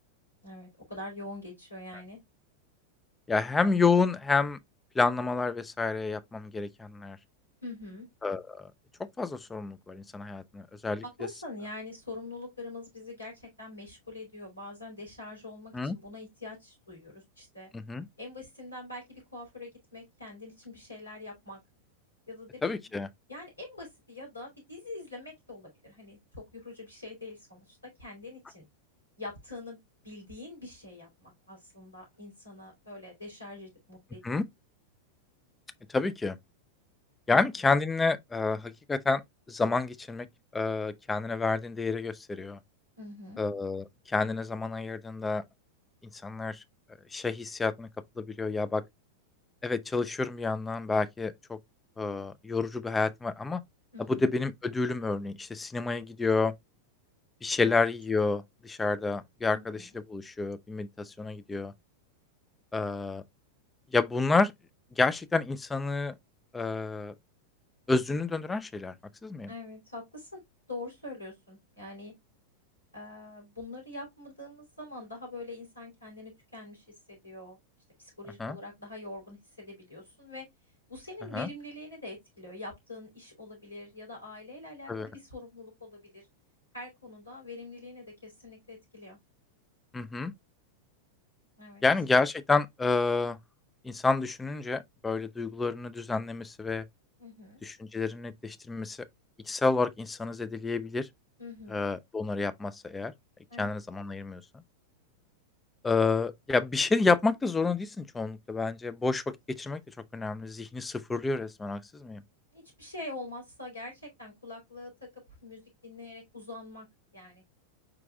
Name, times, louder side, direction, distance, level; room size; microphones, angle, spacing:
voice 1, 0.4-2.2 7.6-8.1 11.2-17.7 18.2-21.6 22.3-22.7 23.3-28.6 29.2-29.8 30.0-34.4 37.3-37.4 43.0-43.4 53.9-54.2 57.6-57.7 59.5-59.8 69.5-70.4 70.7-72.1 72.9-77.6 78.0-80.4 80.9-86.3 86.7-89.2 91.6-91.8 97.2-97.6 101.4-101.8 103.5-103.7 112.5-115.1 115.4-116.9 117.1-117.4, left 2 dB, 85° left, 2.9 m, -44 dB
voice 2, 3.3-4.6 5.0-7.2 8.2-8.7 9.2-11.0 15.7-16.0 17.7-18.1 22.6-23.1 34.2-34.4 35.9-36.4 37.3-39.2 39.5-40.3 40.5-42.6 43.4-45.4 46.1-46.6 47.1-47.9 48.2-48.8 49.6-51.6 52.0-53.6 54.1-56.5 57.4-61.7 62.7-63.2 63.9-64.5 65.0-66.1 66.5-67.1 67.9-68.9 69.2-69.5 78.4-78.6 81.3-81.5 84.9-85.1 89.9-90.3 91.8-93.4 93.8-96.8 97.6-99.0 99.5-101.1 101.7-103.1 103.6-104.4 105.8-109.8 110.1-112.2, left 3 dB, 10° left, 0.4 m, -29 dB
5.0 x 4.6 x 2.3 m
figure-of-eight pair, 90°, 0 cm